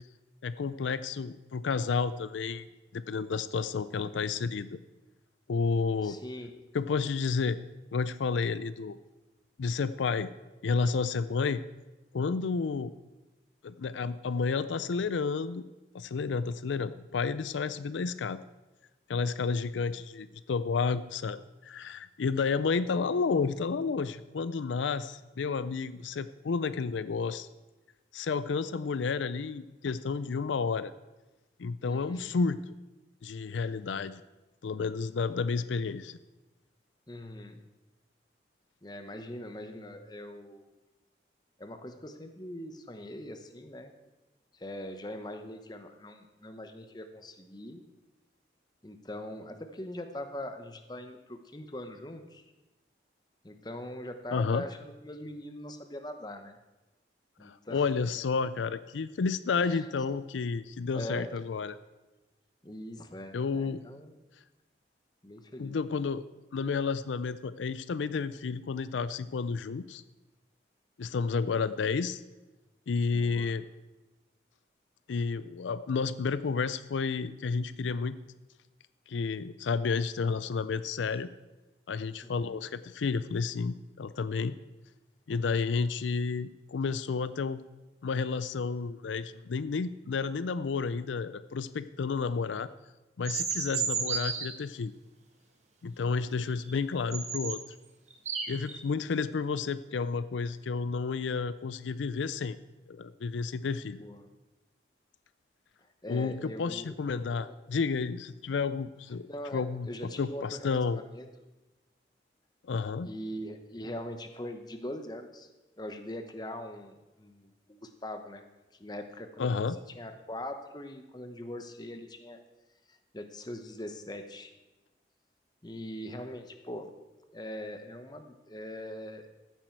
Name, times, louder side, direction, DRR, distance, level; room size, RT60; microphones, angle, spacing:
voice 1, 0.4-2.7 2.9-4.8 5.5-6.2 6.7-7.6 7.9-9.0 9.6-10.3 10.6-11.6 12.1-12.9 13.6-15.6 15.9-18.4 19.1-27.5 28.1-30.9 31.6-32.6 33.2-34.2 34.6-36.2 54.3-54.7 57.4-61.8 63.3-63.9 65.6-66.3 66.5-70.0 71.0-72.2 72.9-73.6 75.1-78.2 79.1-81.3 81.9-84.5 85.3-87.6 88.0-92.7 93.2-94.9 95.8-97.6 98.5-102.6 102.9-104.0 106.1-109.3 109.5-109.9 110.2-111.0 112.7-113.1 119.4-119.8, left 5 dB, 90° left, 15 dB, 0.4 m, -31 dB
voice 2, 6.0-6.5 22.3-22.5 31.9-32.3 37.1-37.6 38.8-40.7 41.6-43.9 44.5-47.8 48.8-52.4 53.4-56.6 57.4-57.9 59.6-59.9 60.9-61.3 62.6-64.2 65.2-65.8 73.1-73.5 82.2-82.6 93.7-94.1 104.0-104.3 105.8-106.9 107.3-107.5 109.3-111.3 113.0-115.5 115.8-118.4 118.8-122.4 122.9-124.5 125.6-126.9 127.3-129.3, left 1 dB, 20° left, 7 dB, 0.9 m, -42 dB
sound 1, 93.2-94.5 96.7-96.8 97.1-97.6 98.1-98.8, right 5 dB, 40° right, 1.3 m, -32 dB
15.0 x 9.0 x 4.6 m, 1.1 s
head